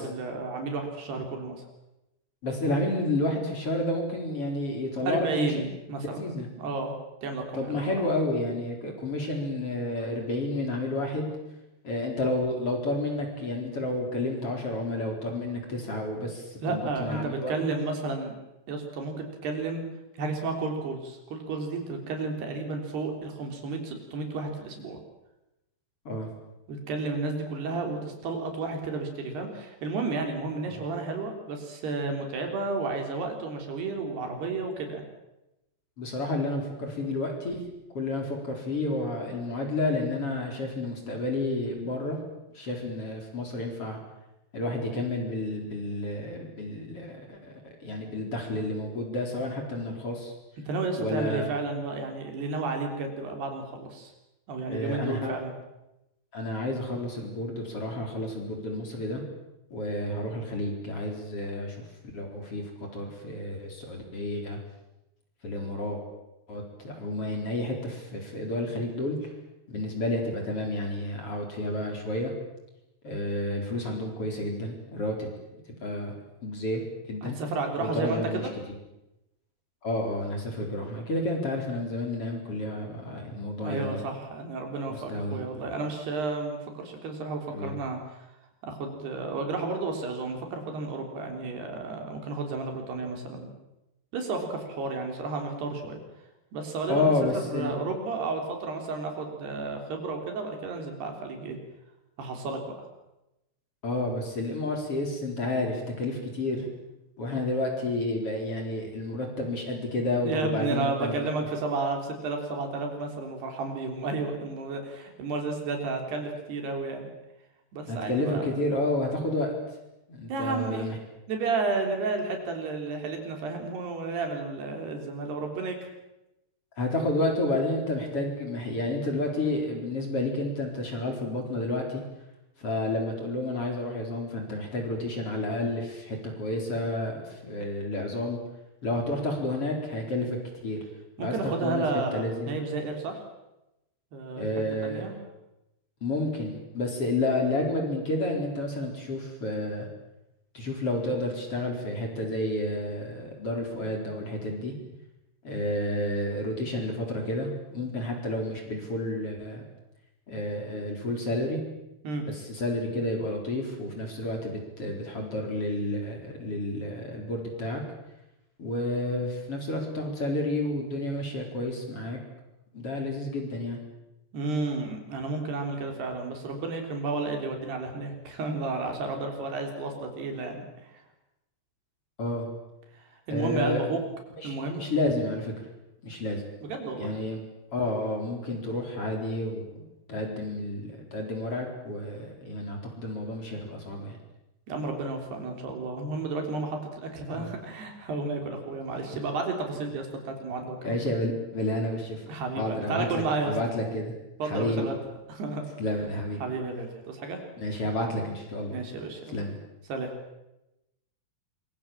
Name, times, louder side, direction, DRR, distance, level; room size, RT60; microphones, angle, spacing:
voice 1, 0.0-1.6 5.1-6.2 6.6-6.9 7.2-8.0 16.6-18.4 18.7-19.8 20.2-25.0 26.7-35.0 50.7-54.1 54.5-55.5 77.2-78.5 83.6-88.0 88.6-93.5 94.1-96.0 96.5-97.1 97.4-101.6 102.2-102.9 110.2-117.1 117.7-118.5 120.3-120.9 121.3-125.9 141.2-143.2 144.1-144.5 144.8-145.1 162.0-162.3 174.3-181.0 182.9-184.0 184.4-184.9 186.6-187.1 194.7-201.0 202.3-203.6 204.4-205.0 205.3-205.6 206.4-207.4 208.7-209.4 209.9-210.1, right 3 dB, 75° right, 4 dB, 5.7 m, -32 dB
voice 2, 2.4-5.5 6.0-6.5 7.6-11.3 11.8-17.5 26.0-26.3 36.0-37.6 37.9-42.2 42.5-44.0 44.5-47.5 47.8-50.3 51.0-51.5 54.7-55.3 56.3-59.2 59.7-61.8 62.1-62.6 62.9-64.6 65.4-66.0 66.5-69.2 69.7-72.3 73.0-76.8 77.1-77.4 77.8-78.5 79.8-84.1 85.1-85.4 87.5-87.8 96.9-97.8 103.8-106.7 107.2-111.2 117.9-119.5 120.1-121.0 126.8-132.0 132.6-138.4 138.8-140.4 140.6-140.8 141.2-141.3 141.6-141.8 142.1-142.6 144.4-145.0 146.0-149.9 150.5-154.7 155.4-159.6 160.3-161.6 162.3-167.8 168.6-172.2 172.7-173.8 182.2-182.5 183.3-184.0 184.4-185.5 186.0-186.4 187.0-187.4 187.7-189.6 190.1-194.2 197.3-197.5 200.8-202.2 202.6-204.1 204.4-204.9 205.8-206.4 207.6-208.8 209.3-209.6, left 1 dB, 35° left, 2 dB, 5.0 m, -30 dB
26.0 x 23.5 x 7.5 m, 0.92 s
omnidirectional pair, 4.7 m